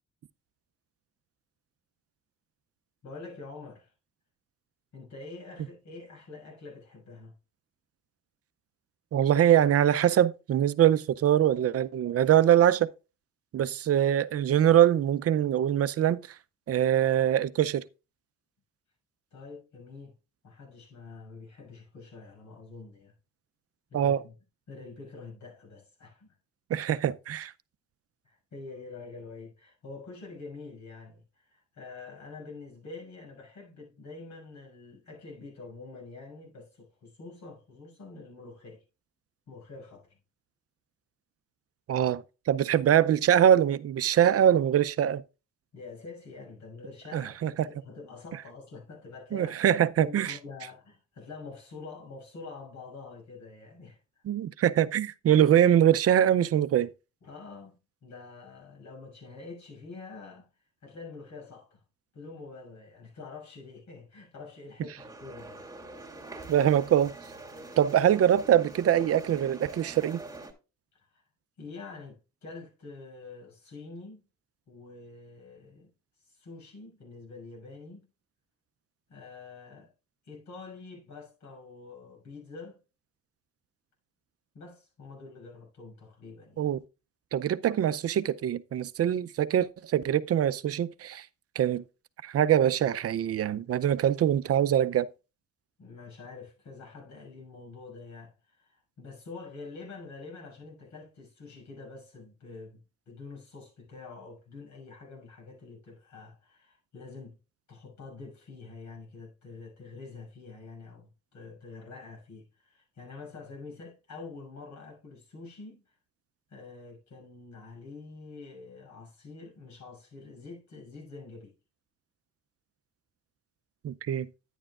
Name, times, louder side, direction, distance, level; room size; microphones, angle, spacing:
voice 1, 3.0-3.9 4.9-7.3 19.3-20.2 20.4-23.1 23.9-24.3 24.7-26.3 28.2-38.8 39.5-40.2 45.7-54.2 57.2-60.5 60.8-61.8 62.1-65.7 70.9-71.2 71.6-74.3 74.7-75.9 76.2-78.1 79.1-79.9 80.2-82.8 84.5-86.7 95.8-107.4 107.7-116.0 116.5-121.5, left 3 dB, 70° left, 6.4 m, -46 dB
voice 2, 9.1-12.9 13.5-16.2 16.7-17.8 23.9-24.2 26.7-27.5 41.9-45.2 47.1-47.7 49.3-50.3 54.3-56.9 66.5-67.1 67.8-70.2 86.6-86.8 87.3-91.2 91.6-91.8 92.2-95.1 123.8-124.3, right 10 dB, 50° right, 0.5 m, -23 dB
sound 1, 65.0-70.5, right 2 dB, 10° right, 2.3 m, -45 dB
10.0 x 10.0 x 2.4 m
cardioid pair, 90°, 30 cm